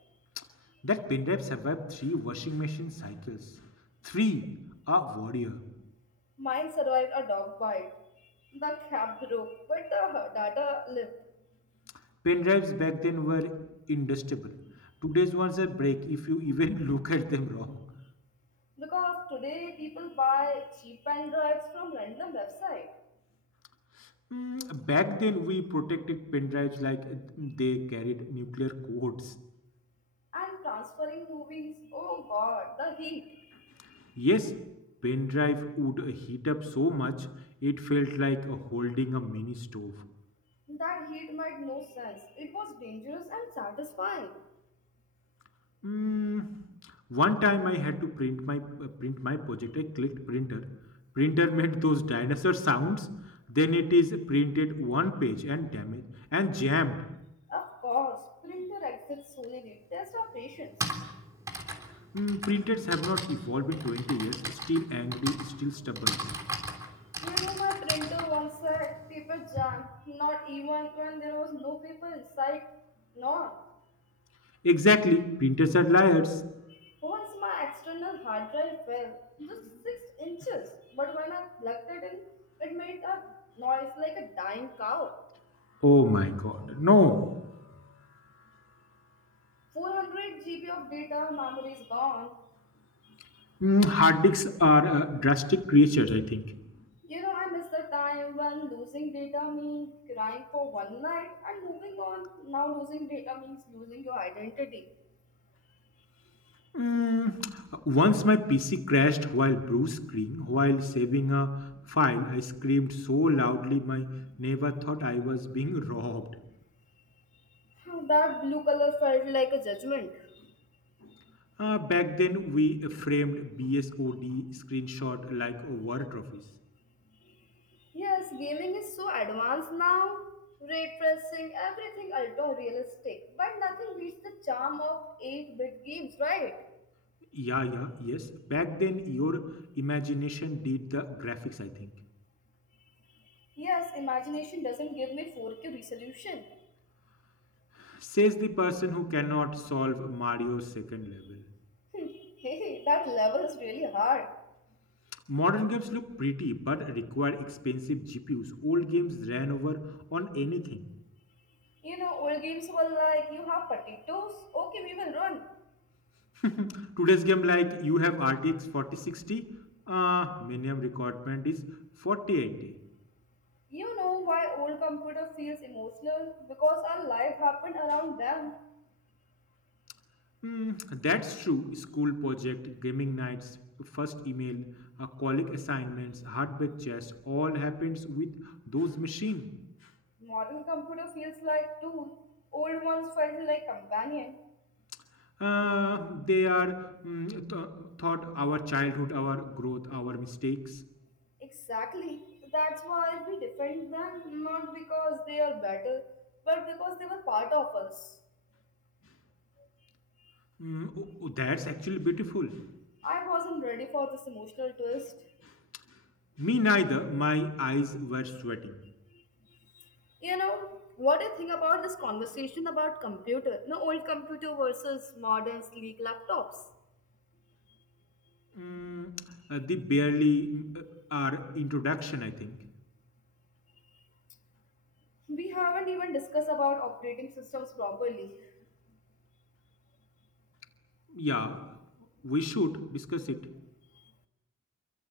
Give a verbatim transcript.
That pen drive survived three washing machine cycles. Three, a warrior. Mine survived a dog bite. The cap broke, but the data lived. Pen drives back then were indestructible. Today's ones are break if you even look at them wrong. Because today people buy cheap pen drives from random website. Mm, back then, we protected pen drives like they carried nuclear codes. And transferring movies, oh god, the heat. Yes, pen drive would heat up so much it felt like holding a mini stove. That heat made no sense. It was dangerous and satisfying. Mm, one time I had to print my uh, print my project. I clicked printer. Printer made those dinosaur sounds. Then it is printed one page and damaged and jammed. Of course, printer exits solely. Test our patience. Mm, printers have not evolved in twenty years. Still angry, still stubborn. You know, my printer once said paper jam, not even when there was no paper inside. No. Exactly, printers are liars. Once my external hard drive fell, just six inches, but when I plugged it in, it made a noise like a dying cow. Oh my god, no. four hundred gigabytes of data memory is gone. Mm, hard disks are uh, drastic creatures, I think. You know, I miss the time when losing data means crying for one night and moving on. Now losing data means losing your identity. Mm, once my P C crashed while Bruce screamed, while saving a file, I screamed so loudly my neighbor thought I was being robbed. That blue color felt like a judgment. Uh, back then, we framed B S O D screenshot like war trophies. Yes, gaming is so advanced now. Ray tracing, everything ultra realistic. But nothing beats the charm of eight bit games, right? Yeah, yeah, yes. Back then, your imagination did the graphics, I think. Yes, imagination doesn't give me four K resolution. Says the person who cannot solve Mario's second level. Hey, that level is really hard. Modern games look pretty but require expensive G P Us. Old games ran over on anything. You know, old games were like, you have potatoes? Okay, we will run. Today's game like you have R T X forty sixty, uh, minimum requirement is forty eighty. You know why old computer feels emotional? Because our life happened around them. Hmm, that's true. School project, gaming nights, first email, uh, colleague assignments, heartbreak chats, all happens with those machines. Modern computer feels like tool. Old ones felt like companion. Uh, they are mm, th- thought our childhood, our growth, our mistakes. Exactly. That's why we defend them, not because they are better, but because they were part of us. Mm, oh, oh, that's actually beautiful. I wasn't ready for this emotional twist. Me neither. My eyes were sweating. You know, what do you think about this conversation about computer? No, old computer versus modern sleek laptops. Mm, uh, the barely mm, our introduction, I think. We haven't even discussed about operating systems properly. Yeah, we should discuss it.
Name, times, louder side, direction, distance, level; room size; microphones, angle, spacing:
voice 1, 0.8-3.4 4.0-4.5 4.9-5.6 12.2-13.5 13.9-14.5 15.0-17.8 24.3-29.3 34.2-34.5 35.0-37.3 37.6-39.9 45.8-46.5 47.1-50.7 51.2-53.1 53.5-56.0 56.3-57.0 62.1-66.2 74.6-76.4 85.8-87.3 87.7-87.8 93.6-96.4 106.7-111.5 111.9-114.1 114.4-116.2 121.0-121.1 121.6-126.4 137.3-139.5 139.8-141.9 147.8-151.4 155.3-159.8 160.1-160.8 166.4-169.4 169.9-171.6 172.0-172.7 180.4-183.4 183.9-184.6 185.0-188.4 188.7-189.5 195.4-200.6 210.6-212.6 216.4-218.8 228.5-229.2 229.5-230.8 231.1-232.6 241.1-241.6 242.2-243.4, left 2 dB, 75° left, 2.1 m, -28 dB
voice 2, 6.4-7.9 8.6-11.1 18.8-22.9 30.3-33.2 40.7-44.3 57.5-60.7 67.2-72.6 73.2-73.6 77.0-80.7 81.0-82.3 82.6-83.2 83.6-85.2 89.7-92.3 97.1-104.8 117.9-120.1 127.9-130.3 130.6-136.6 143.6-146.4 151.9-152.2 152.4-154.3 161.8-165.4 173.7-178.5 190.2-192.1 192.5-194.3 201.7-202.2 202.5-206.1 206.5-207.9 213.0-215.1 220.2-220.7 221.0-226.5 235.3-238.3, left 3 dB, 40° left, 1.5 m, -32 dB
Typing, 59.4-59.5 60.5-69.6, right 2 dB, 15° right, 3.4 m, -36 dB
28.0 x 23.5 x 8.4 m
head